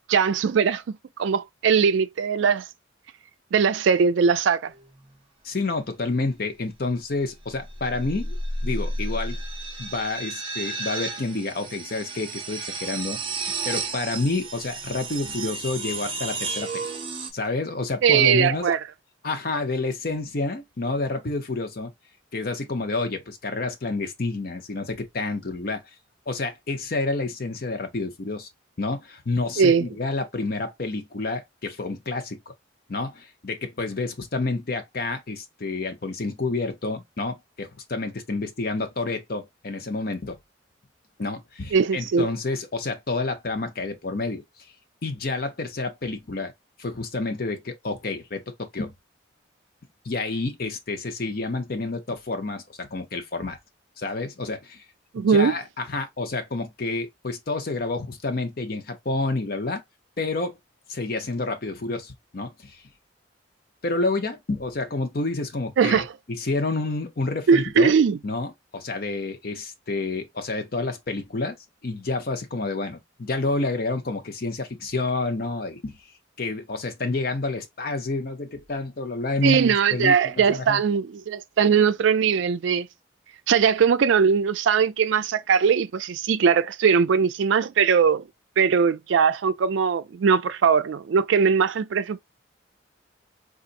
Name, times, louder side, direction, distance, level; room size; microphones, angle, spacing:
voice 1, 0.1-2.6 3.5-4.7 18.0-18.8 29.6-29.9 41.7-42.3 55.1-55.5 65.8-66.1 67.5-68.2 79.4-82.9 83.5-88.2 88.6-92.2, right 6 dB, 70° right, 0.3 m, -20 dB
sound 1, 4.7-5.1 7.2-17.3, right 3 dB, 25° right, 0.6 m, -32 dB
voice 2, 5.4-8.4 8.6-9.4 9.8-13.2 13.5-16.9 17.3-18.7 19.2-21.9 22.3-25.8 26.3-28.5 28.8-32.4 32.9-40.4 41.2-44.4 45.0-46.5 46.8-48.9 50.0-53.6 54.0-54.8 55.2-59.8 60.2-60.6 60.9-62.8 63.8-66.0 66.4-67.9 68.2-71.6 71.8-76.0 76.4-80.8, left 3 dB, 50° left, 0.7 m, -29 dB
4.0 x 2.4 x 2.5 m
head